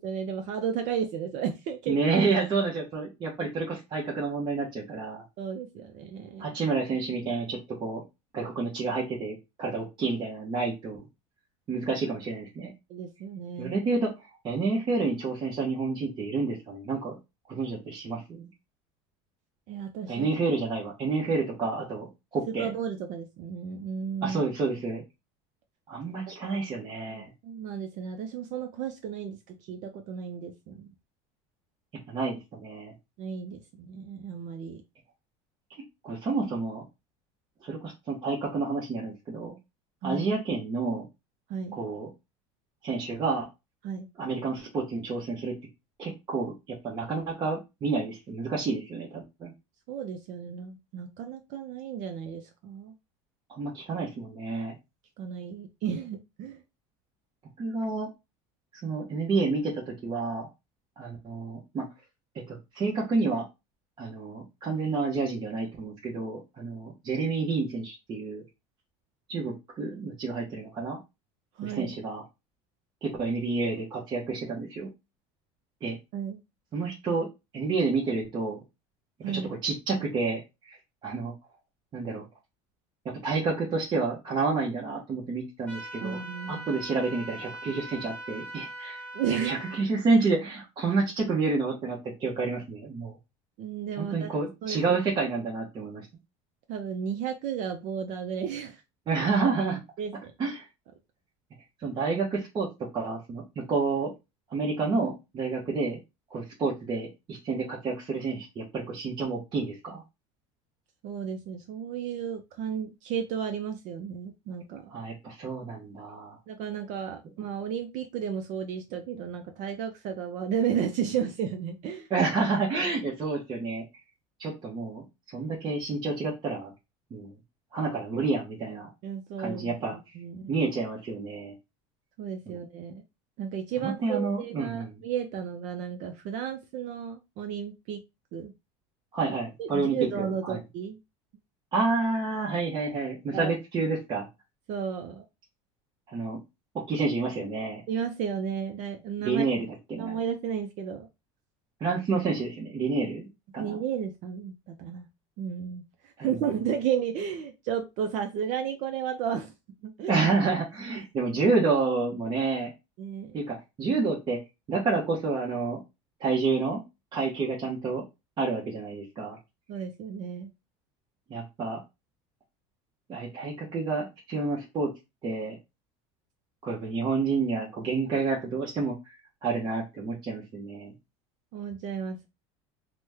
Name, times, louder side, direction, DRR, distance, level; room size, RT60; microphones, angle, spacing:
voice 1, 0.0-2.0 5.4-6.6 12.9-13.8 19.7-20.3 22.6-24.4 26.5-26.6 27.1-30.9 33.2-34.8 40.0-40.2 41.5-41.8 43.8-44.1 49.9-52.9 55.2-56.6 71.6-72.0 76.1-76.4 79.2-79.5 86.0-86.7 89.1-89.5 93.6-94.3 94.6-95.0 96.7-98.8 100.0-100.3 111.0-114.9 116.5-122.1 129.0-130.5 132.2-133.0 133.4-138.0 138.3-138.5 139.3-141.0 143.3-143.6 144.7-145.2 147.9-149.4 150.0-151.1 153.6-155.1 155.4-159.5 159.8-160.2 163.0-163.4 169.7-170.5 181.5-182.3, right 8 dB, 55° right, 6 dB, 0.5 m, -33 dB
voice 2, 1.9-5.2 6.4-8.0 8.3-11.0 11.7-12.7 13.6-14.1 14.4-17.2 17.5-18.5 20.1-22.7 24.2-25.0 25.9-27.3 32.1-32.9 36.0-36.8 37.6-39.6 40.0-41.1 41.7-42.1 42.8-43.5 44.2-45.5 46.0-49.5 53.5-54.8 57.6-58.1 58.8-60.5 61.0-61.8 62.5-63.4 64.0-68.4 69.3-71.0 71.6-72.2 73.0-74.9 75.8-76.0 76.7-77.3 77.5-78.6 79.3-81.3 81.9-82.2 83.2-86.2 86.5-89.0 89.3-93.2 94.0-96.1 99.1-99.8 100.4-100.6 101.8-102.7 102.9-103.4 103.7-104.1 104.5-106.0 106.3-110.0 114.9-116.4 122.1-123.8 124.4-125.0 125.3-126.7 127.1-127.3 127.7-128.9 129.4-130.2 130.5-131.5 132.5-132.6 133.8-135.0 139.1-140.6 141.7-144.3 146.1-146.4 146.9-147.8 149.2-150.2 151.8-153.3 153.5-153.8 156.2-156.3 160.1-162.7 163.3-164.4 164.7-165.8 166.2-166.8 167.1-168.0 168.4-169.4 171.3-171.8 173.1-174.9 175.2-175.6 176.6-180.9, right 4 dB, 30° right, -3 dB, 0.8 m, -29 dB
sound 1, 85.7-89.8, right 1 dB, 10° left, 1.3 m, -41 dB
3.0 x 2.1 x 3.4 m, 0.24 s
supercardioid pair, 130°, 15 cm